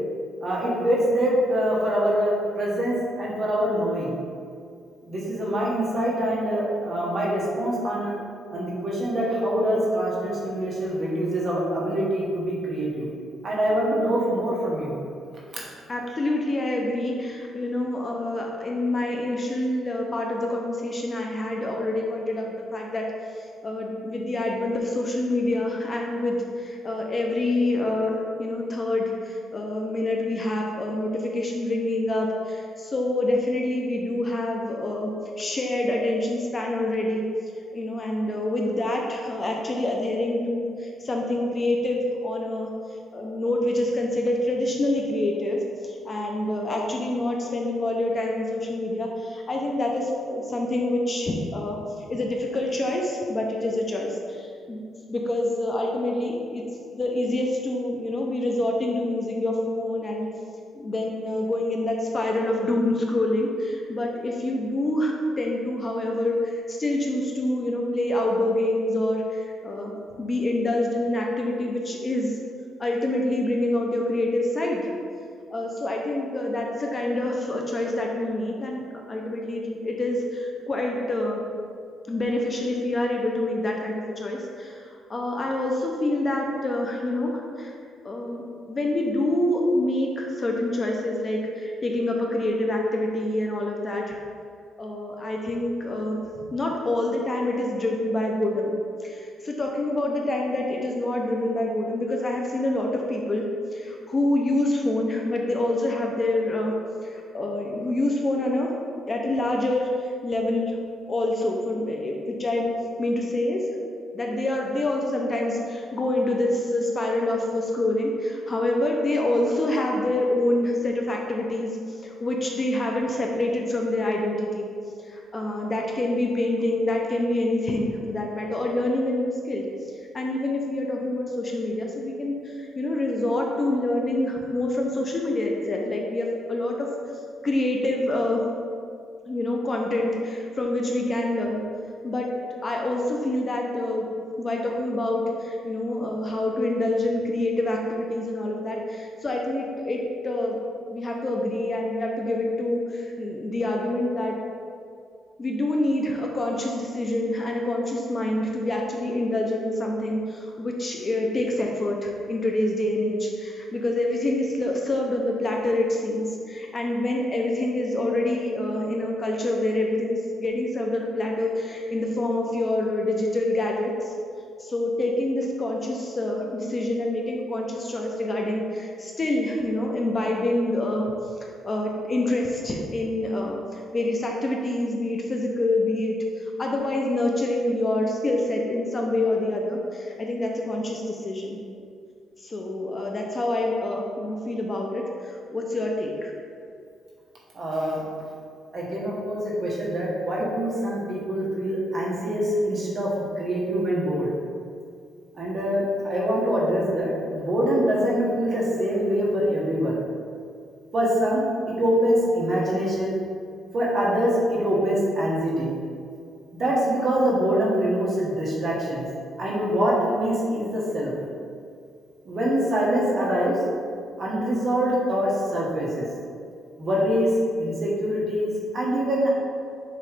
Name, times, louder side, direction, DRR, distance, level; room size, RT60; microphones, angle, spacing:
voice 1, 0.4-4.2 5.0-8.1 8.5-13.1 13.4-15.0 197.5-198.0 198.7-203.1 203.4-204.3 205.3-210.0 210.9-213.1 213.7-215.7 216.6-219.1 219.4-221.1 222.2-223.6 224.2-226.1 226.8-227.3 227.6-229.3, equal, 40° right, -4 dB, 1.4 m, -24 dB
voice 2, 15.9-23.1 23.6-35.1 35.4-37.2 37.7-42.7 43.1-45.6 46.0-51.8 52.1-54.8 55.1-56.6 56.9-60.2 60.7-69.9 70.2-72.3 72.8-74.9 75.5-81.4 82.1-84.8 85.1-87.7 88.0-94.2 94.8-98.7 99.0-103.4 103.7-106.7 107.0-108.7 109.1-109.9 110.2-110.7 111.1-112.7 113.0-113.6 114.1-121.7 122.0-124.6 125.1-129.6 130.1-136.9 137.4-138.4 139.3-141.6 142.0-142.3 142.6-144.1 144.4-150.0 150.2-150.6 150.9-154.3 155.4-174.1 174.6-181.0 181.6-186.2 186.6-191.6 192.4-196.3, left 1 dB, 25° left, 0 dB, 0.6 m, -26 dB
6.6 x 3.1 x 5.0 m, 2.3 s
cardioid pair, 145°, 0 cm